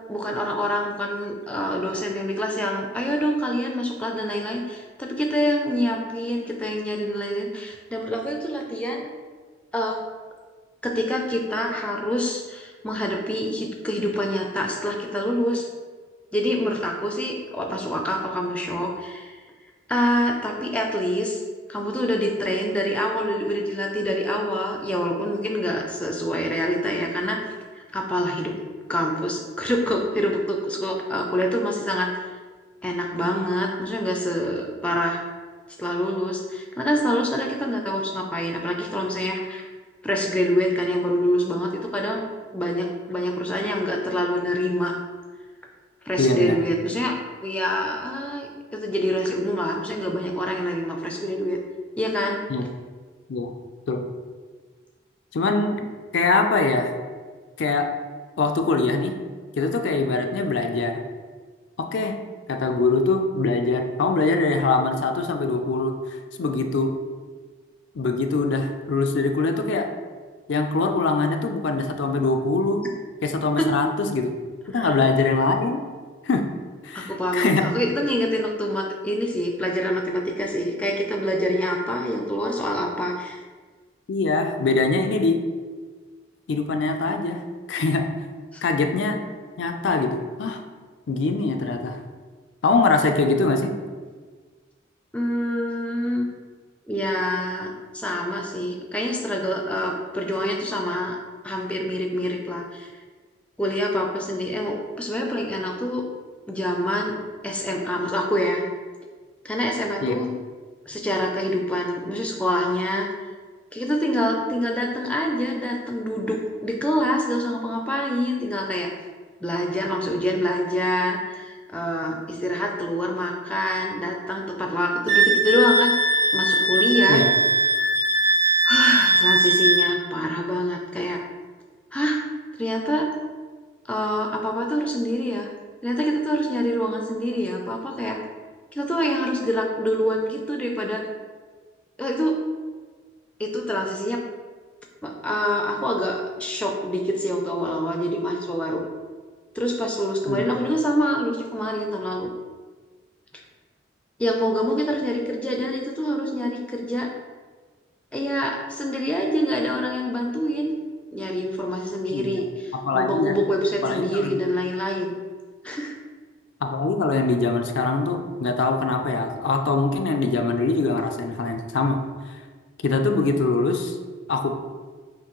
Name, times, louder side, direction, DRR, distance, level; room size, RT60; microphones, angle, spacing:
voice 1, 0.1-9.1 9.7-10.0 10.8-15.7 16.3-19.4 19.9-21.4 21.7-27.4 27.7-28.6 28.9-32.3 32.8-35.2 35.8-39.7 40.0-42.2 42.5-44.9 46.1-51.6 52.0-52.4 73.6-73.7 74.7-74.9 76.9-83.4 88.5-88.6 95.1-96.3 96.9-101.2 101.4-102.9 103.6-106.1 106.5-107.1 107.4-108.6 109.4-110.4 110.9-113.1 113.7-118.9 119.4-125.9 126.3-127.2 128.6-131.2 131.9-132.2 132.5-133.1 133.9-135.5 135.8-138.2 138.7-141.0 142.0-142.4 143.4-144.2 145.0-148.8 149.5-152.3 154.2-157.1 158.1-160.8 161.1-165.1 165.6-165.9, equal, 5° left, 0 dB, 0.4 m, -26 dB
voice 2, 46.2-46.6 52.5-52.6 53.3-53.5 53.9-54.0 55.3-55.8 56.1-56.9 57.6-57.9 58.4-59.1 59.6-61.0 61.8-62.2 62.5-66.9 67.9-69.9 70.5-72.8 73.2-74.3 74.7-75.8 76.2-76.4 76.8-77.6 84.1-85.4 86.5-87.4 87.7-88.0 88.6-89.2 89.6-90.6 91.1-92.0 92.6-93.7 110.0-110.2 127.1-127.3 150.3-150.5 162.1-162.4 162.9-163.4 163.8-164.4 166.6-172.0 172.8-174.0 174.3-174.5, left 3 dB, 75° left, 5 dB, 0.4 m, -23 dB
Wind instrument woodwind instrument, 125.1-129.9, right 2 dB, 40° right, 1.1 m, -19 dB
5.8 x 2.6 x 3.0 m, 1.5 s
head